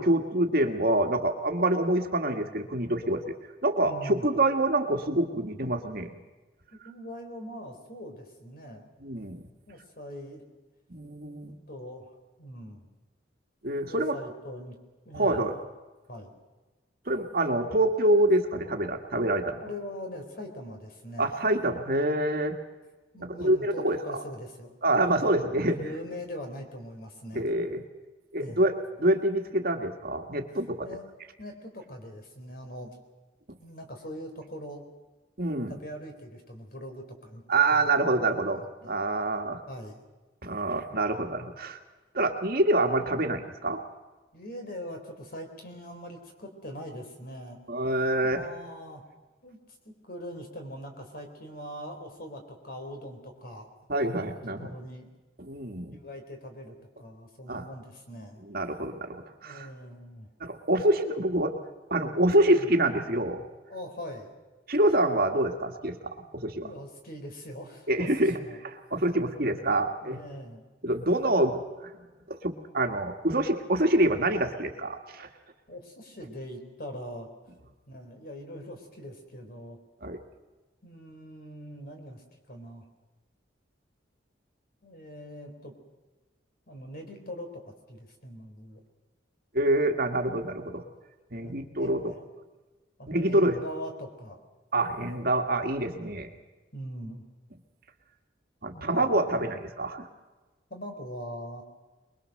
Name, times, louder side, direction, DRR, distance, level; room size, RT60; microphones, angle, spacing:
voice 1, 0.0-3.2 3.6-6.1 9.0-9.4 10.9-11.5 13.6-14.2 15.1-15.6 17.1-19.6 21.2-22.6 23.2-24.2 24.8-25.8 27.3-27.8 28.3-30.9 35.4-35.7 37.5-39.6 40.4-41.8 42.1-43.8 47.7-48.5 53.9-54.7 55.4-56.0 57.5-57.6 58.5-59.7 60.4-61.5 61.9-63.4 64.7-66.7 67.9-68.3 68.6-70.2 70.8-71.6 72.3-75.3 80.0-80.2 89.5-90.8 91.3-92.1 93.1-93.6 94.7-96.3 98.6-100.1, right 1 dB, 50° right, 5 dB, 1.9 m, -26 dB
voice 2, 3.8-4.3 6.8-8.9 9.7-10.4 11.4-12.9 13.9-14.8 15.0-15.5 16.1-16.3 19.6-21.3 23.1-24.7 25.6-27.5 28.4-28.6 30.8-31.0 31.4-33.0 33.6-34.8 35.7-38.4 39.7-40.0 44.3-47.6 48.2-49.0 49.4-49.6 50.0-53.7 54.6-55.1 55.9-58.4 59.4-60.3 62.4-62.7 63.7-64.3 66.6-68.1 68.4-68.6 69.4-69.6 70.0-70.6 75.7-77.3 77.9-79.8 80.8-82.8 84.8-85.8 86.7-88.8 90.3-90.5 91.4-92.2 93.0-94.4 95.0-95.3 96.7-97.2 98.7-99.3 100.7-101.6, equal, 50° left, 4 dB, 4.1 m, -42 dB
23.5 x 22.0 x 6.6 m, 1.2 s
head